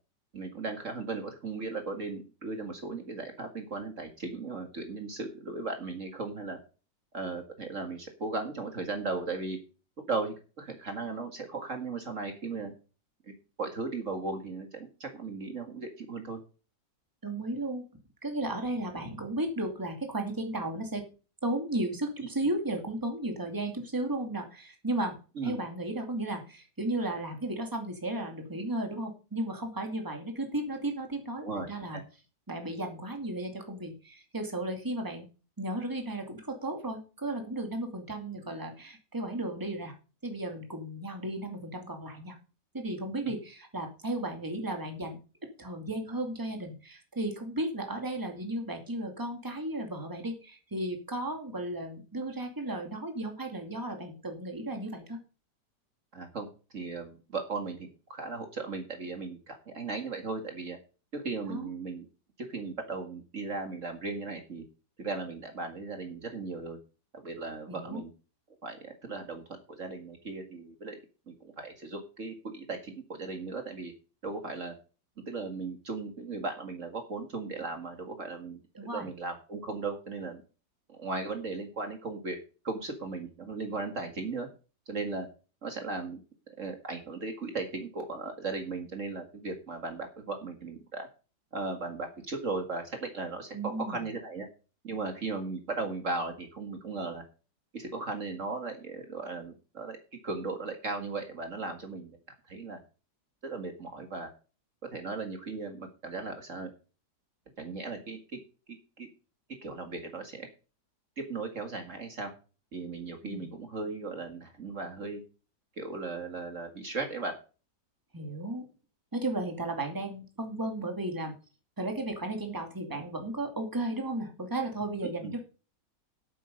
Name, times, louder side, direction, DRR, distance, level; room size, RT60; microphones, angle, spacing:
voice 1, 0.3-6.6 7.1-9.6 10.0-12.7 13.3-16.4 25.4-25.6 31.4-32.0 56.1-56.5 56.7-60.8 61.1-62.1 62.4-64.6 65.0-66.8 67.1-68.1 68.6-71.0 71.3-73.9 74.2-74.7 75.3-78.6 78.9-80.4 80.9-82.4 82.6-84.5 84.9-85.3 85.6-86.2 86.6-91.1 91.5-94.5 94.8-97.2 97.7-100.0 100.2-102.2 102.5-102.8 103.4-104.3 104.9-106.7 107.6-108.4 108.7-109.1 109.6-110.5 111.2-112.3 112.7-115.2 115.8-117.3 125.2-125.3, right 3 dB, 50° right, 5 dB, 2.2 m, -37 dB
voice 2, 17.2-17.8 18.2-21.0 21.4-25.1 25.4-32.0 32.5-35.3 35.6-39.9 40.2-42.4 42.7-45.2 45.6-55.2 61.5-61.7 67.7-68.0 78.7-79.1 93.5-94.1 113.2-113.5 118.1-118.6 119.1-121.3 121.8-125.4, right 1 dB, 10° right, 4 dB, 2.2 m, -34 dB
11.0 x 8.5 x 5.3 m, 0.34 s
omnidirectional pair, 1.8 m